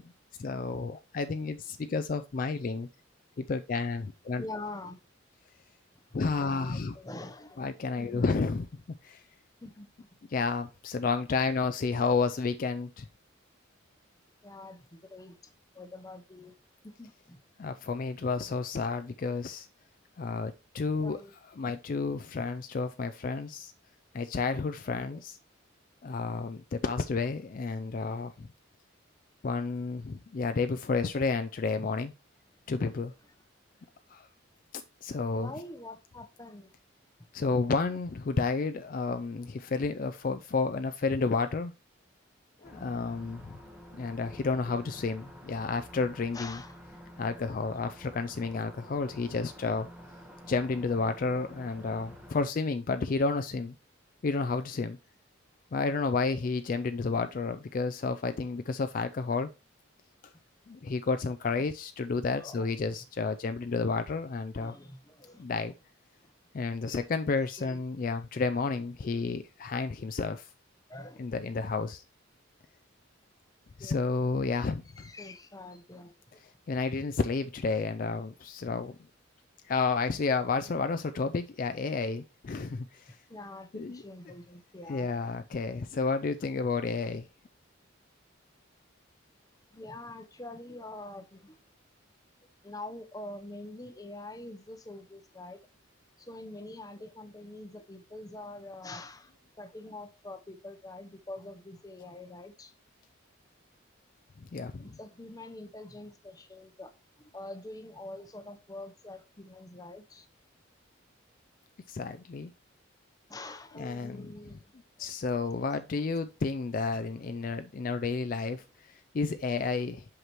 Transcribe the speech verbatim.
So I think it's because of my link, people can learn. Yeah. Ah, what can I do? Yeah, it's a long time now. See how was the weekend? Yeah, it's great. What about you? Uh, for me, it was so sad because uh, two Why? my two friends, two of my friends, my childhood friends, um, they passed away, and uh, one yeah day before yesterday and today morning, two people. So Why? What happened? so one who died, um, he fell in, uh, for for uh, fell into water, um, and uh, he don't know how to swim. Yeah, after drinking alcohol, after consuming alcohol, he just uh, jumped into the water and uh, for swimming, but he don't know swim. He don't know how to swim. I don't know why he jumped into the water because of I think because of alcohol. He got some courage to do that, so he just uh, jumped into the water and uh, died. And the second person, yeah, today morning he hanged himself in the in the house. So yeah, So sad. Yeah. even I didn't sleep today, and uh, so uh, actually, uh, what's what was the topic? Yeah, A I. Yeah, artificial intelligence. Yeah. Yeah, okay. So what do you think about A I? Yeah, actually, uh, now uh, mainly A I is the sources, right? So in many I T companies, the peoples are uh, cutting off uh, people, right, because of this A I, right? Yeah, It's a human intelligence machines uh, uh, doing all sort of works like humans, right? exactly. And And so, what do you think that in in our, in our daily life is A I?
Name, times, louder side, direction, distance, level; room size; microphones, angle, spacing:
voice 1, 0.4-2.9 3.4-4.4 6.1-7.0 7.6-8.7 9.0-9.2 10.3-13.1 17.6-19.7 20.2-21.2 21.6-23.7 24.1-25.4 26.0-28.5 29.4-32.1 32.7-33.1 34.1-34.3 34.7-35.5 37.3-41.7 42.6-43.6 43.9-46.6 47.2-49.9 50.5-53.7 54.2-55.0 55.7-59.5 60.7-64.7 65.4-65.7 66.5-70.5 71.2-72.0 73.8-75.1 76.7-78.9 79.6-83.2 83.7-84.0 84.9-87.2 104.5-104.9 111.9-112.5 113.7-114.3 115.0-120.0, left 4 dB, 45° left, 0.4 m, -31 dB
voice 2, 4.4-5.0 6.3-7.6 8.0-8.2 9.6-9.9 14.4-15.4 15.7-16.5 16.8-17.4 21.0-21.3 25.1-25.2 31.8-31.9 35.3-36.7 42.6-42.7 44.7-44.9 46.3-46.8 56.2-56.5 61.6-61.7 62.4-62.7 64.6-65.4 66.2-66.3 66.8-67.1 67.3-67.8 70.9-71.2 73.8-74.0 74.5-74.7 75.0-76.1 83.1-85.1 89.7-91.6 92.6-95.6 96.2-99.3 99.6-102.7 104.8-106.9 107.2-110.3 113.3-114.6 115.0-115.1, left 2 dB, 20° left, 0.8 m, -45 dB
sound 1, 42.6-52.4, equal, 5° right, 1.1 m, -50 dB
8.0 x 5.8 x 3.0 m
head